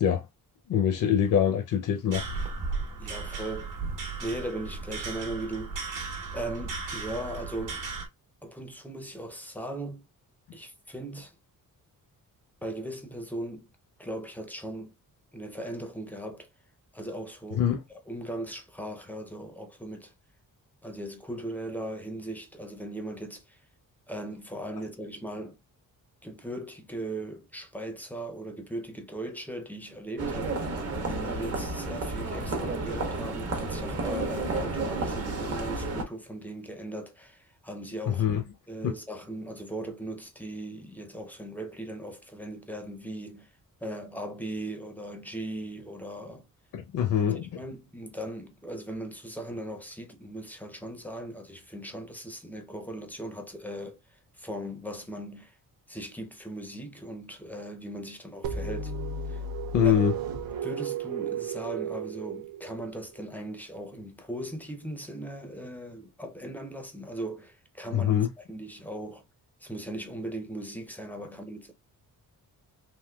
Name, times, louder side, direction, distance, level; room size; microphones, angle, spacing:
voice 1, 0.7-2.2 17.6-17.8 38.2-38.4 38.8-38.9 46.7-47.6 59.7-60.1 67.9-68.3, left 9 dB, 65° left, 0.5 m, -24 dB
sound 1, 2.1-8.1, right 4 dB, 65° right, 1.1 m, -35 dB
voice 2, 3.0-3.7 4.2-5.8 6.3-7.8 8.4-10.1 10.5-11.3 12.6-13.7 14.0-14.9 15.3-16.5 16.9-17.7 18.1-20.1 20.8-23.6 24.1-25.6 26.2-38.2 38.7-43.5 43.8-46.4 47.6-54.0 54.3-55.5 55.9-58.9 59.3-59.4 59.8-60.0 60.6-68.1 68.5-69.2 69.6-71.7, right 1 dB, 5° left, 0.4 m, -38 dB
sound 2, 30.2-36.0, right 2 dB, 45° right, 0.9 m, -31 dB
sound 3, 58.4-63.2, right 5 dB, 85° right, 0.6 m, -34 dB
3.7 x 2.6 x 2.2 m
wide cardioid pair, 165°, 34 cm